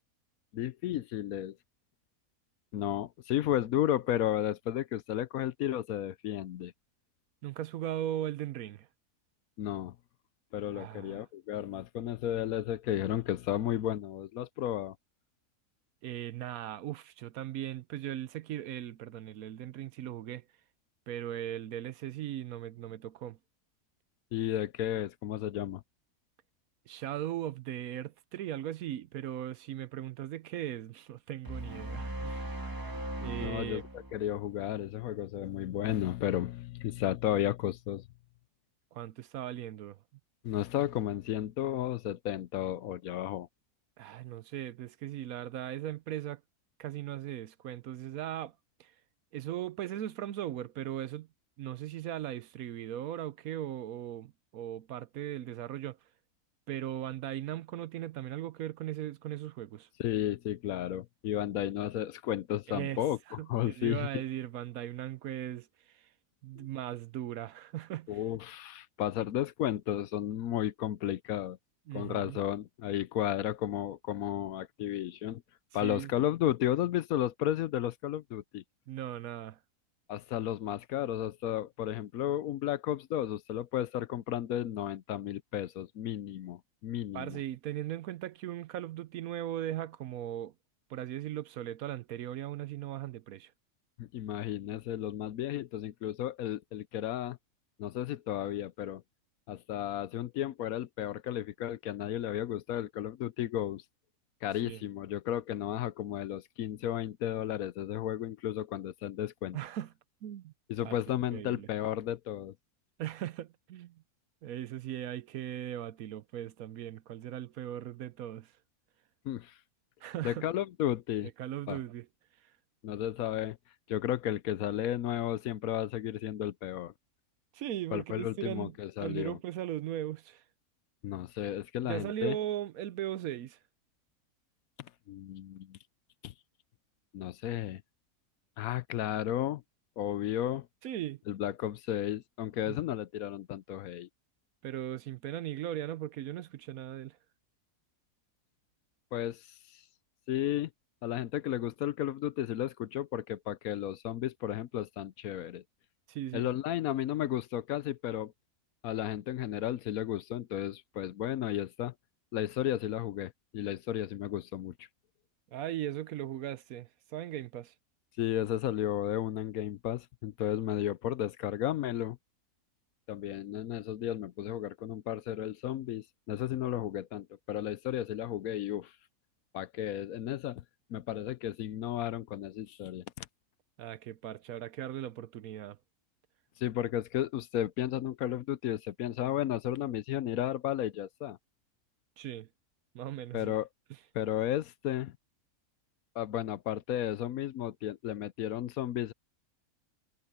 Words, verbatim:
Difíciles. No, sí fue duro, pero después de que usted le coge el tiro se defiende. ¿Nunca has jugado Elden Ring? No, pero lo quería Ah, jugar más con ese D L C que dijeron que estaba muy bueno. ¿Vos lo has probado? eh, nada, uff, yo también, pues yo el Sekiro, el, perdón, el Elden Ring sí lo jugué, pero el D L C sí no me, no me tocó. ¿Y de qué es? ¿Cómo se llama? Shadow of the Earth Tree, algo así, pero si me preguntas de qué es, no tengo ni idea. No, yo sí Eh, lo quería jugar. Ese juego se ve muy bueno, pero está todavía costoso. ¿Cuánto está valiendo? No estaba como en ciento setenta o o ya bajó. Ay, no sé, pues es que sí, la verdad, esa empresa casi no hace descuentos. Esa, eso, pues eso es From Software, pero eso no sé si sea la distribuidora o qué, o, o, o parte del desarrollo. Pero Bandai Namco no tiene también algo que ver con ese, con esos juegos. Sí, sí, claro. Y Bandai no hace descuentos Es, tampoco, ¿o eso iba a sí? decir, Bandai Namco es más dura. Uf, para hacer descuentos son muy complicados. Con Ujú. razón, ahí cuadra como, como Activision. Para los Sí, Call of Duty, ¿vos has visto los precios de los Call of Duty? no, nada. Hasta los más caros, hasta, por ejemplo, un Black Ops dos, usted lo puede estar comprando en noventa mil pesos, mínimo, Parce, mínimo. y teniendo en cuenta que un Call of Duty nuevo deja como, por así decirlo, obsoleto al anterior y aún así no bajan de precio. Imagínese, los más viejitos, incluso el, el que era, no sé si todavía, pero hasta hace un tiempo era el peor calificado, el que a nadie le había gustado, el Call of Duty Ghost. Sí. Carísimo, yo creo que no baja como de los quince o veinte dólares ese juego, incluso cuando está en descuento. Y Parce, supuestamente el increíble. peor de todos. Eso sí hay que debatirlo, pues también. ¿Cuál será el peor de todos? De Call of De Duty, Call of ah, Duty. no se sabe. Yo creo que el que sale de nuevo siempre va a seguir siendo el peor. Sí, ¿Cuál porque fue el les último tiran que el duro salió? pues a los nuevos. No sé, es que la Ya gente, salió el B O seis. mm, no sé. Ah, claro, obvio, Sí. el Black Ops seis, aunque a ese no le tiraron tanto hate. Pero sin pena ni gloria, ¿no? Porque yo no escuché nada de él. Pues sí, a la gente que le gusta el Call of Duty sí lo escucho porque para que los zombies, por ejemplo, están chéveres. Sí, El sí. online a mí no me gustó casi, pero a la gente en general sí le gustó, entonces pues bueno, ahí está. La historia sí la jugué y la historia sí me gustó mucho. Ay, eso que lo jugaste. Estaba en Game Pass. Sí, ese salió de una en Game Pass, entonces me dio por descargármelo. También en esos días me puse a jugar con un parcero el Zombies. En ese sí no lo jugué tanto, pero la historia sí la jugué y uff, ¿pa' qué? En esa me parece que sí innovaron con esa historia. Ah, qué parche. Habrá que darle la oportunidad. Sí, porque es que usted piensa en un Call of Duty, usted piensa, "Ah, bueno, hacer una misión, ir a dar bala y ya está." Sí, más o menos. Pero, pero este, ah, bueno, aparte de eso mismo, tie- le metieron zombies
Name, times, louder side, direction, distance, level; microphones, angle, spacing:
voice 1, 0.5-1.6 2.7-6.7 9.6-10.0 10.5-15.0 24.3-25.8 33.4-33.8 34.1-38.1 40.4-43.5 60.0-64.2 66.6-66.7 68.1-71.6 71.9-75.4 75.7-78.6 80.1-87.4 94.0-97.4 97.8-99.0 99.5-103.8 104.4-109.6 110.7-112.5 119.2-119.5 120.2-121.3 121.7-121.8 122.8-123.6 123.9-126.9 127.9-129.4 131.0-132.4 135.1-135.8 136.2-136.3 137.1-137.8 138.6-139.6 140.0-140.7 141.3-144.1 149.1-149.5 150.3-150.7 151.0-155.6 156.3-158.3 158.8-161.9 162.3-164.9 168.2-172.2 173.1-178.9 179.5-180.6 180.9-183.3 186.6-191.4 193.3-193.7 194.1-195.2 196.2-199.1, left 12 dB, 75° left, 1.0 m, -33 dB
voice 2, 7.4-8.9 10.7-11.2 16.0-20.4 21.1-23.4 26.9-32.5 33.2-33.8 38.9-40.0 44.0-46.4 46.8-48.5 48.8-48.9 49.3-51.3 51.6-56.0 56.7-59.9 62.7-63.0 63.4-66.1 66.4-68.2 71.9-72.4 75.8-76.1 78.9-79.6 87.1-90.5 90.9-93.5 104.6-104.8 109.5-109.9 110.2-110.5 110.8-111.0 111.3-111.7 113.0-114.0 114.4-118.5 120.0-120.5 121.4-122.1 127.5-130.4 131.8-133.6 140.8-141.2 142.7-142.8 144.6-147.2 156.1-156.5 165.5-167.7 183.8-185.8 192.2-192.5 192.9-193.5, right 12 dB, 70° right, 1.1 m, -38 dB
sound 1, 31.4-34.8, right 1 dB, 15° right, 1.3 m, -39 dB
omnidirectional pair, 1.6 m